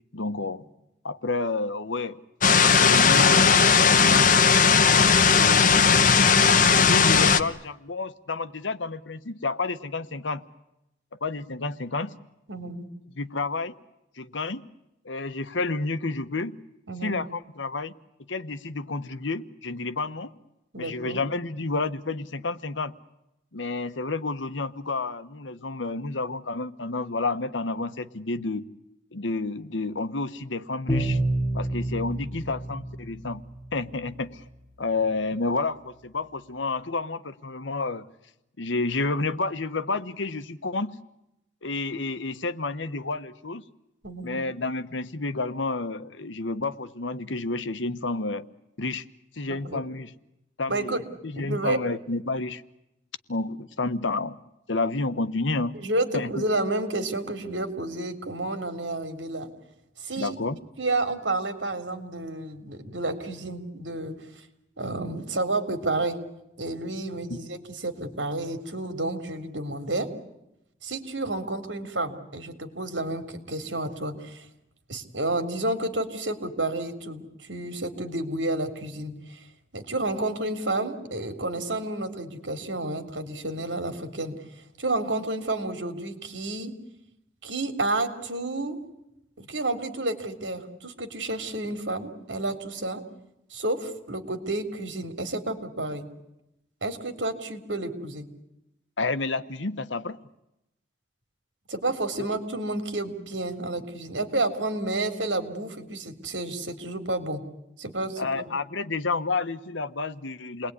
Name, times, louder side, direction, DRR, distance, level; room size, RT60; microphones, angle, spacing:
voice 1, 0.1-0.6 1.0-2.2 2.5-4.3 5.2-10.4 11.2-12.1 13.2-13.7 14.2-14.6 15.0-16.6 17.0-17.9 18.3-20.3 20.8-22.9 23.5-28.7 29.1-31.2 31.5-33.4 33.7-34.4 34.8-38.0 38.6-41.0 41.6-43.6 44.2-48.4 48.8-49.0 49.3-50.1 50.6-51.0 51.2-52.6 53.3-54.4 54.7-55.8 56.1-56.4 60.2-60.6 99.0-100.2 102.2-102.3 108.2-110.7, left 3 dB, 85° left, 12 dB, 1.3 m, -30 dB
sound 1, 2.4-7.4, left 5 dB, 45° left, 1.2 m, -17 dB
voice 2, 12.5-12.9 16.9-17.2 20.7-21.2 44.0-44.4 49.5-49.8 50.7-51.0 51.4-51.8 55.7-59.5 60.0-60.4 60.8-64.2 64.8-66.2 66.6-70.1 70.8-74.4 74.9-77.2 77.5-79.4 79.7-84.3 84.8-86.7 87.4-88.8 89.4-93.0 93.5-96.1 96.8-98.3 101.7-107.4 107.8-108.4, right 2 dB, 80° right, 8 dB, 3.6 m, -30 dB
Bowed string instrument, 30.9-33.7, right 1 dB, 20° left, 4.4 m, -28 dB
29.0 x 20.5 x 9.8 m, 0.87 s
head